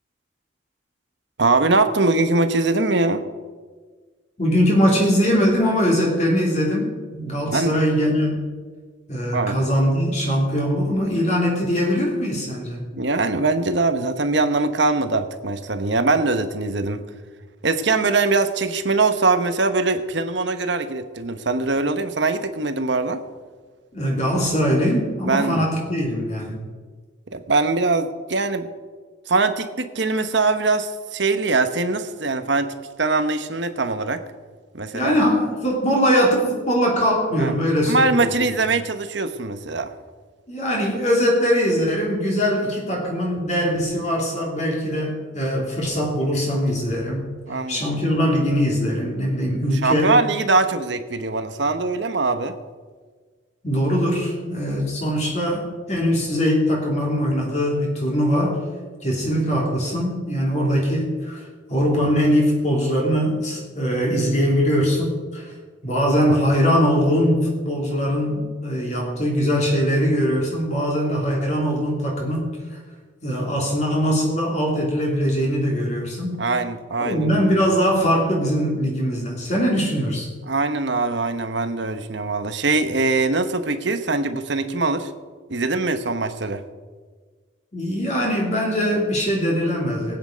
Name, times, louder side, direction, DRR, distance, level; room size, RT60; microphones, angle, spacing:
voice 1, 1.4-3.2 7.5-7.8 9.3-9.7 12.9-17.0 17.6-23.2 25.2-25.7 27.3-28.7 29.3-34.2 34.7-35.2 37.4-37.5 37.9-39.9 47.5-48.0 49.7-52.6 76.4-77.5 80.5-85.1 85.5-86.6, right 3 dB, 65° right, 9 dB, 1.1 m, -22 dB
voice 2, 4.4-8.4 9.1-12.9 23.9-26.6 34.9-38.6 40.5-47.3 47.7-50.1 53.6-58.6 59.0-65.5 65.8-72.8 73.2-76.4 77.0-80.3 87.7-90.1, equal, 35° left, -2 dB, 3.0 m, -21 dB
19.5 x 9.1 x 5.2 m, 1.5 s
head